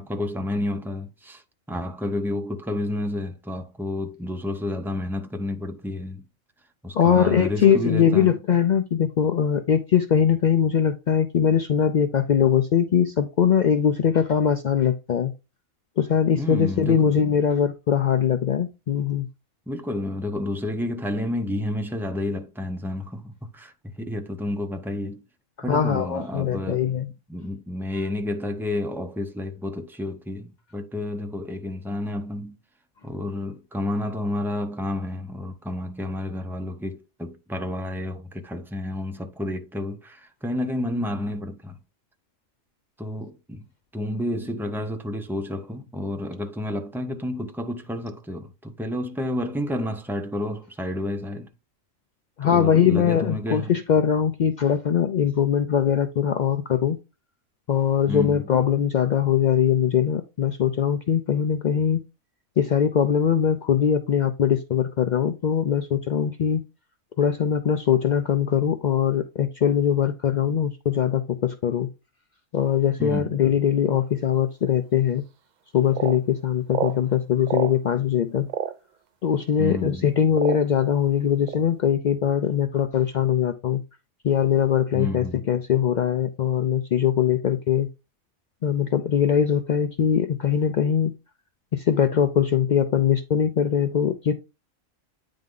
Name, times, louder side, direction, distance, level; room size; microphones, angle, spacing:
voice 1, 0.0-1.4 1.7-6.2 6.8-8.4 16.4-17.0 19.7-25.2 25.6-26.9 27.3-32.6 33.0-41.8 43.0-43.7 43.9-51.5 52.4-53.7 58.1-58.4 73.0-73.4 79.6-80.1 84.9-85.5, left 1 dB, 5° right, 0.3 m, -30 dB
voice 2, 6.9-15.3 16.0-19.3 25.7-27.1 52.4-57.0 57.7-62.0 62.6-66.6 67.2-71.9 72.5-75.2 75.7-78.5 79.2-83.8 84.2-87.9 88.6-91.1 91.7-94.3, left 8 dB, 70° left, 0.4 m, -21 dB
sound 1, 75.2-75.3 75.9-76.2 76.7-77.0 77.5-77.7 78.5-78.7 79.6-79.7 80.3-80.8 81.4-81.6, right 8 dB, 75° right, 0.4 m, -27 dB
9.4 x 3.5 x 3.7 m
omnidirectional pair, 1.4 m